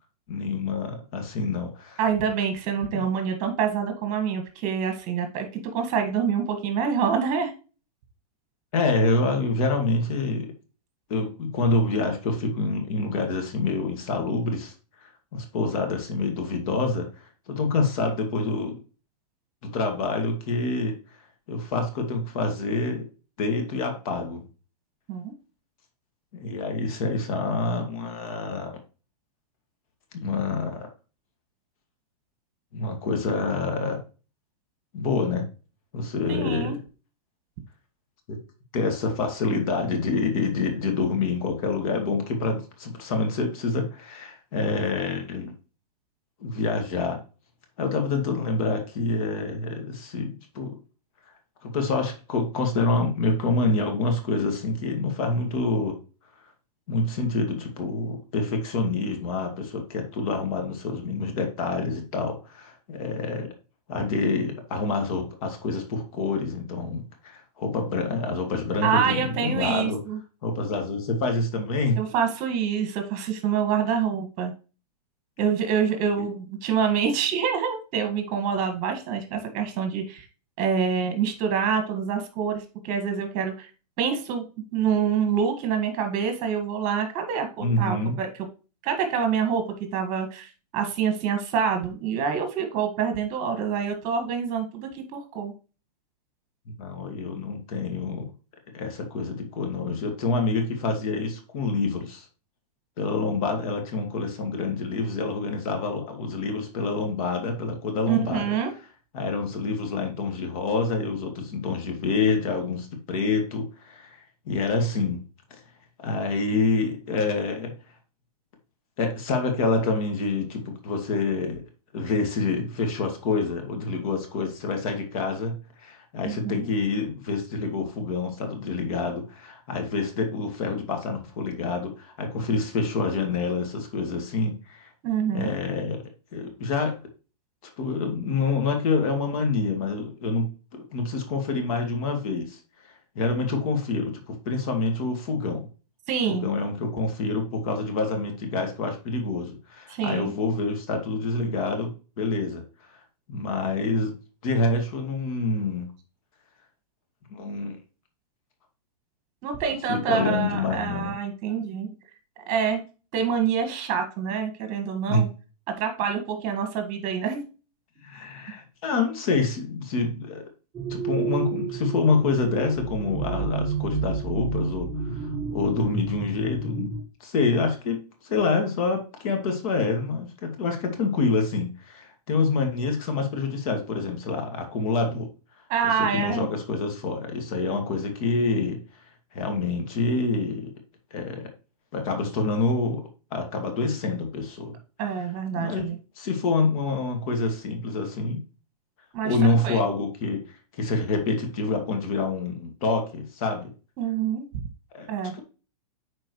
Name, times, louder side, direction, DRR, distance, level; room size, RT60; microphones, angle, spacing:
voice 1, 0.3-2.0 2.9-3.0 8.7-10.5 11.1-14.7 15.0-18.8 19.6-21.0 21.5-23.1 23.4-24.5 26.3-28.8 30.1-30.9 32.7-34.0 34.9-35.5 35.9-36.8 38.3-38.4 38.7-45.5 46.4-47.2 47.8-50.8 51.6-56.0 56.9-63.5 63.9-70.0 70.4-72.0 87.6-88.2 96.8-98.3 98.7-102.3 103.0-108.4 109.1-114.2 114.5-115.2 115.5-115.6 116.0-117.7 119.0-121.6 121.9-134.9 135.3-136.0 136.3-137.0 137.8-140.5 140.7-142.6 142.8-145.7 146.3-153.0 153.3-154.2 154.4-155.9 157.3-157.8 159.9-161.1 165.1-165.3 168.0-170.4 170.9-176.9 177.2-185.3 186.1-188.8 189.3-190.7 191.1-191.5 191.9-194.7 195.5-198.4 199.2-203.7 204.9-205.1 205.3-205.4, left 3 dB, 55° left, 4 dB, 2.2 m, -27 dB
voice 2, 2.0-7.5 25.1-25.3 36.3-36.8 68.8-70.2 72.0-74.5 75.4-80.3 80.6-83.7 84.0-84.4 84.7-88.3 88.8-89.6 89.9-95.5 108.1-108.7 126.2-126.7 135.0-135.5 146.1-146.5 149.9-150.3 159.4-161.9 162.5-162.8 163.1-165.3 165.8-167.4 185.7-186.5 195.0-196.0 199.1-199.8 204.0-204.4 205.1-205.3, right 7 dB, 40° right, 6 dB, 1.8 m, -26 dB
sound 1, 170.7-177.0, right 4 dB, 15° right, 1.0 m, -30 dB
9.2 x 4.5 x 3.2 m, 0.34 s
hypercardioid pair, 130°, 21 cm